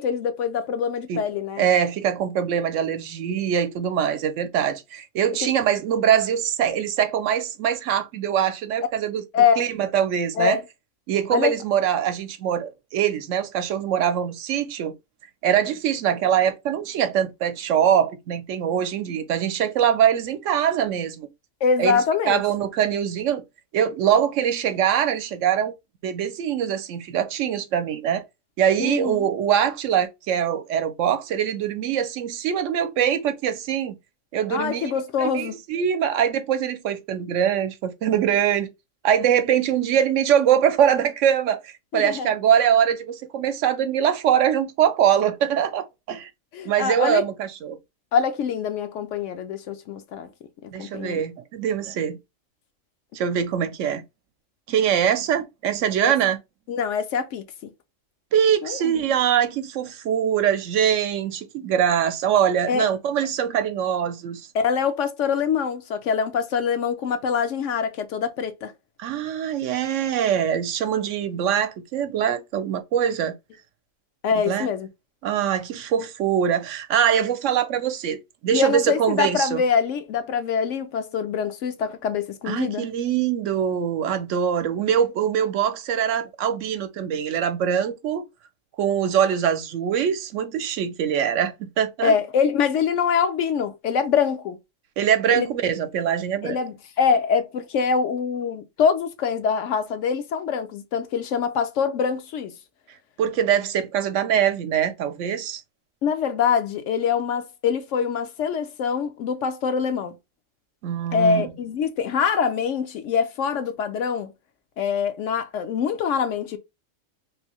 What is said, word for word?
eles depois dá problema de pele, né? É, fica com problema de alergia e tudo mais, é verdade. Eu tinha, mas no Brasil eles secam mais, mais rápido, eu acho, né? Por causa do, do é, clima, talvez, é. né? E como mas eles moravam, a gente mora, eles, né? Os cachorros moravam no sítio, era difícil. Naquela época não tinha tanto pet shop, que nem tem hoje em dia. Então a gente tinha que lavar eles em casa mesmo. Exatamente. Eles ficavam no canilzinho. Eu, logo que eles chegaram, eles chegaram bebezinhos, assim, filhotinhos para mim, né? E aí uhum. o, o Átila, que era o, era o boxer, ele dormia assim em cima do meu peito, aqui assim. Eu dormia em cima. Aí depois ele foi ficando grande, foi ficando grande. Aí, de repente, um dia ele me jogou para fora da cama. Falei, acho que agora é a hora de você começar a dormir lá fora junto com o Apolo. Mas ah, eu olha, amo cachorro. Olha que linda minha companheira. Deixa eu te mostrar aqui. Deixa eu ver. Cadê você? Deixa eu ver como é que é. Quem é essa? Essa é a Diana? Não, essa é a Pixie. Pixie! Ai, que fofura, gente. Que graça. Olha, é. não, como eles são carinhosos. Ela é o pastor alemão, só que ela é um pastor alemão com uma pelagem rara, que é toda preta. Ah, é. Eles chamam de black, o quê? Black alguma coisa? É, black? Isso mesmo. Ah, que fofura. Ah, eu vou falar para você. Deixa eu, eu ver se eu convenço. Dá para ver ali, dá para ver ali o pastor branco suíço está com a cabeça escondida. Ai, que lindo. Adoro. O meu, o meu boxer era albino também. Ele era branco, com os olhos azuis. Muito chique ele era. É, ele, mas ele não é albino, ele é branco. Ele é branco ele, mesmo, a pelagem é branca. É, é, é porque é o, todos os cães da raça dele são brancos, tanto que ele chama pastor branco suíço. Porque deve ser por causa da neve, né? Talvez. Na verdade, ele, é uma, ele foi uma seleção do pastor alemão. Hum. É, existem raramente, e é fora do padrão, é, na, muito raramente,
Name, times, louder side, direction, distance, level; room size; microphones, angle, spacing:
voice 1, 0.0-1.7 5.4-5.5 9.3-9.7 10.4-10.6 11.3-11.5 21.6-22.4 28.8-29.3 34.5-35.6 41.9-42.3 46.5-47.2 48.1-50.3 50.6-51.2 56.0-56.1 56.7-57.7 58.6-59.0 62.7-62.9 64.5-68.7 74.2-74.9 78.5-82.9 92.0-94.6 95.3-95.5 96.4-102.5 106.0-110.1 111.1-114.3 114.8-116.6, left 6 dB, 70° left, 0.9 m, -24 dB
voice 2, 1.6-10.6 11.1-14.9 15.4-21.3 21.8-22.0 22.3-23.4 23.7-25.7 26.0-28.3 28.6-34.0 34.3-34.9 35.2-38.7 39.0-46.3 46.6-47.8 50.7-52.2 53.1-54.0 54.7-56.4 58.3-64.5 69.0-73.3 74.3-74.7 75.2-79.6 82.5-88.2 88.8-92.2 95.0-96.6 103.2-105.6 110.8-111.5, right 9 dB, 70° right, 0.9 m, -23 dB
3.3 x 2.6 x 2.9 m
omnidirectional pair, 1.4 m